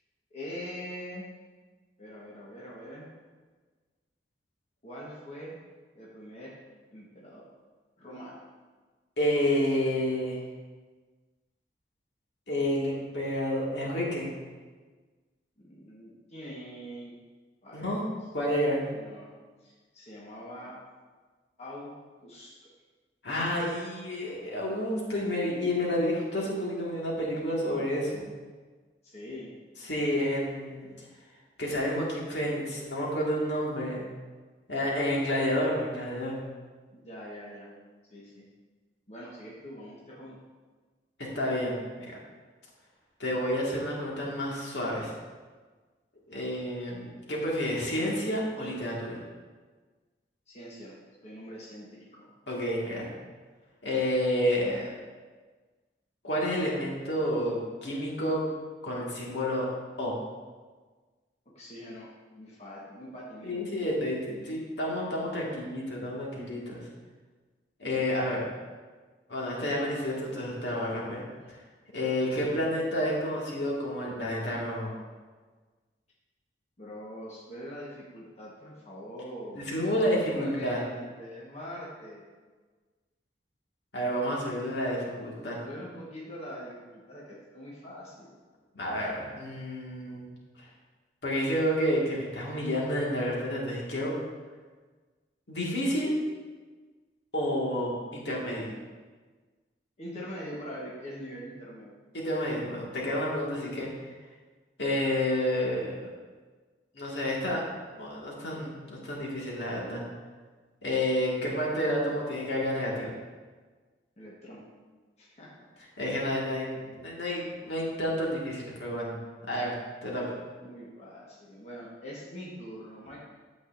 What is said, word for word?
Eh, a ver, a ver, a ver, a ver. ¿Cuál fue el primer emperador romano? Eh, el emperador Enrique, Mm, Tiene ¿no? fallas. ¿Cuál era? No, se llamaba Augusto. Ay, eh, Augusto, y me, y me la vi justo hace poquito, vi una película sobre eso. Sí, Sí, en, que sale Joaquín Phoenix, no me acuerdo el nombre. Eh, en Gladiador, en Gladiador. ya, ya, ya. Sí, sí. Bueno, sigues tú con este ronda. Está bien, mira, te voy a hacer unas preguntas más suaves. Eh, ¿qué prefieres, ciencia o literatura? Ciencia, soy un hombre científico. Ok, mira. Eh, ¿cuál es el elemento químico con el símbolo O? Oxígeno, muy fácil, muy Sí, sí, fácilmente. de- de- sí, estamos, estamos tranquilitos, estamos tranquilitos. Eh, a ver, bueno, esta ya me la hiciste tú, entonces te la voy a cambiar. Eh, ¿qué planeta es conocido como el planeta rojo? Bro, sube la dificultad, por favor. Según la dificultad. Obviamente, es Marte. A ver, vamos a subirle la dificultad. Sube un poquito la dificultad, que está muy fácil. A ver, mm, porque yo creo que, que me estás humillando en la respuesta, entonces quiero difícil o intermedio. Intermedio para ver el nivel intermedio. Intermedio, bueno, te queda una pregunta, así que, eh, no sé, esta, bueno, no es tan, no es tan difícil, la verdad. Eh, ¿qué parte del átomo tiene carga negativa? Electrón. Es que no, hay, no hay, no hay, no hay tantas difíciles, pero bueno, a ver, te toca. Muy fácil. Bueno, es mi turno, Mike.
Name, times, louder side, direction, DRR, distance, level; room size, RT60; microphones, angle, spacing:
voice 1, 0.3-1.3 2.0-3.1 4.8-5.6 5.9-6.6 6.9-7.4 8.0-8.4 15.6-17.2 17.6-18.0 18.9-19.3 19.6-20.8 21.6-22.5 29.0-29.5 36.9-37.7 38.1-38.5 39.1-40.4 50.5-51.0 51.2-52.3 52.9-53.1 61.5-62.1 62.4-63.6 76.8-79.6 80.3-82.3 85.6-88.3 100.0-102.0 114.2-114.7 115.2-115.6 120.3-123.2, equal, 40° left, -5 dB, 1.3 m, -43 dB
voice 2, 9.2-10.4 12.5-14.3 17.7-18.0 18.3-18.8 23.2-28.3 29.8-30.9 31.6-34.1 34.7-36.4 41.3-42.1 43.2-45.1 46.3-49.2 52.5-53.1 53.8-54.9 56.2-58.4 58.8-59.7 60.0-60.1 63.4-66.8 67.8-68.4 69.3-71.2 71.9-74.9 79.6-80.8 83.9-85.6 88.7-90.3 90.6-90.7 91.2-94.1 95.5-96.2 97.3-98.7 102.1-103.9 104.8-105.9 106.9-107.6 107.9-110.0 110.8-113.1 116.0-119.2 119.4-119.7 120.0-120.3, equal, 80° left, -4 dB, 1.9 m, -30 dB
8.5 x 7.8 x 2.6 m, 1.4 s
head